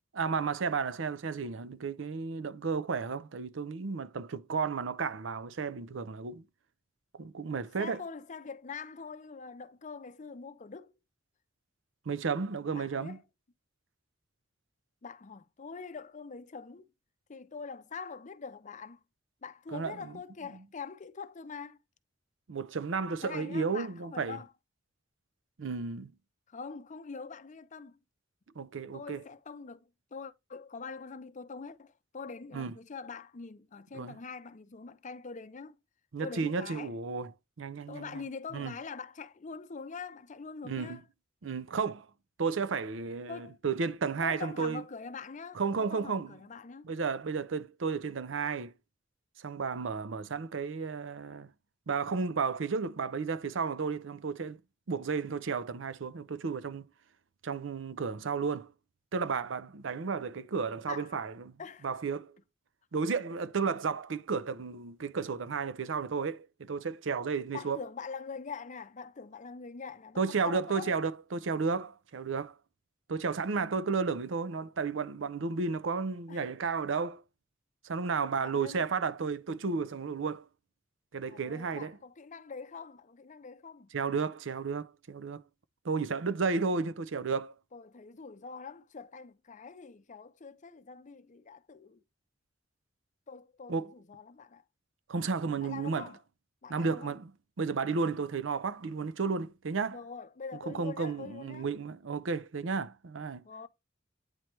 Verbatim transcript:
À mà mà xe bà là xe xe gì nhỉ? Cái cái động cơ khỏe không? Tại vì tôi nghĩ mà tầm chục con mà nó cản vào cái xe bình thường là cũng cũng cũng mệt phết Xe đấy. tôi là xe Việt Nam thôi, nhưng là động cơ ngày xưa mua của Đức. Mấy chấm, động cơ mấy Bạn biết, chấm? bạn hỏi tôi động cơ mấy chấm thì tôi làm sao mà biết được hả bạn? Bạn Có thừa biết là là tôi kém, kém kỹ thuật rồi mà. một chấm năm tôi sợ Cái hơi này nhá, yếu, bạn không không phải phải. lo. Ừ, Không, không yếu, bạn cứ yên tâm. ok ok. Tôi sẽ tông được. Tôi có bao nhiêu con zombie tôi tông hết. Tôi đến Ừ, ở, cứ chưa, bạn nhìn ở trên rồi. tầng hai, bạn nhìn xuống, bạn canh tôi đến nhá. Nhất Tôi đến trí một nhất trí. cái. Ôi, nhanh nhanh Tôi nhanh bạn nhanh. nhìn thấy tôi Ừ, một cái là bạn chạy luôn xuống nhá, bạn chạy luôn xuống ừ, nhá. ừ. Không, tôi sẽ phải Tôi từ trên tầng tôi hai xong tông thẳng vào tôi. cửa nhà bạn nhá. Không Tôi không không tông thẳng vào cửa không. nhà bạn nhá. Bây giờ bây giờ tôi tôi ở trên tầng hai, xong bà mở mở sẵn cái ờ, bà không vào phía trước được, bà đi ra phía sau của tôi đi, xong tôi sẽ buộc dây tôi trèo tầng hai xuống, xong tôi chui vào trong trong cửa đằng sau luôn. Tức là bà bà đánh vào cái cửa đằng sau bên Bạn phải, vào phía đối diện, tức là dọc cái cửa tầng cái cửa sổ tầng hai nhà phía sau nhà tôi ấy, thì tôi sẽ trèo dây lên bạn xuống. tưởng bạn là người nhện à? Bạn tưởng bạn là người nhện à? Tôi Bạn bắt trèo được, tôi trèo không? được, tôi trèo được, trèo được. Tôi trèo sẵn mà, tôi cứ lơ lửng đấy thôi, nó tại vì bọn bọn zombie nó có nhảy cao ở đâu. Xong lúc nào bà Bạn lùi xe ơi, phát là tôi tôi chui vào xong luôn luôn. Cái đấy, bạn kế đấy ơi, hay đấy. bạn có kỹ năng đấy không? Bạn có kỹ năng đấy không? Trèo được, trèo được, trèo được. Tôi chỉ sợ đứt dây thôi chứ tôi trèo được. Tôi thấy rủi ro lắm, trượt tay một cái thì khéo chưa chết thì zombie thì đã tự. Tôi tôi thấy Ô, rủi ro lắm bạn ạ. không sao thôi mà, Bạn nhưng làm nhưng được mà không? Bạn làm làm được được mà. không? Bây giờ bà đi luôn thì tôi thấy lo quá, đi luôn đi, chốt luôn đi thế nhá. Rồi bây giờ Không tôi không đi không luôn nhá, tôi đi luôn nhá. không nguyện. Ok thế nhá. Bye. Rồi.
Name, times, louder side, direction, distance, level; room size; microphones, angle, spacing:
voice 1, 0.1-6.4 7.1-8.0 12.1-13.2 19.7-20.1 22.5-24.4 25.6-26.1 28.6-29.2 32.5-32.7 33.9-34.2 36.1-37.3 37.6-38.2 38.5-38.7 40.6-41.0 41.4-42.1 42.4-44.8 45.5-46.4 46.8-48.7 49.4-51.5 51.9-54.6 54.9-56.9 57.4-58.7 59.1-61.6 61.8-62.3 62.9-67.8 70.2-72.5 73.1-77.2 77.8-80.5 81.1-82.0 83.9-85.4 85.8-87.5 93.7-93.9 95.1-96.1 96.7-97.3 97.6-100.0 100.7-103.4, right 5 dB, 75° right, 0.6 m, -33 dB
voice 2, 7.8-10.9 12.7-13.2 15.0-16.9 17.3-19.0 19.4-21.8 23.2-24.5 26.5-28.0 28.9-35.8 36.2-37.0 37.9-41.0 43.3-43.6 44.2-46.9 60.9-61.1 61.6-61.9 67.5-71.0 76.3-76.4 78.4-78.9 81.3-83.9 87.7-92.0 93.3-94.6 95.6-96.2 96.6-97.1 99.9-101.7 103.4-103.7, left 5 dB, 40° left, 0.6 m, -44 dB
9.0 x 3.1 x 4.5 m
head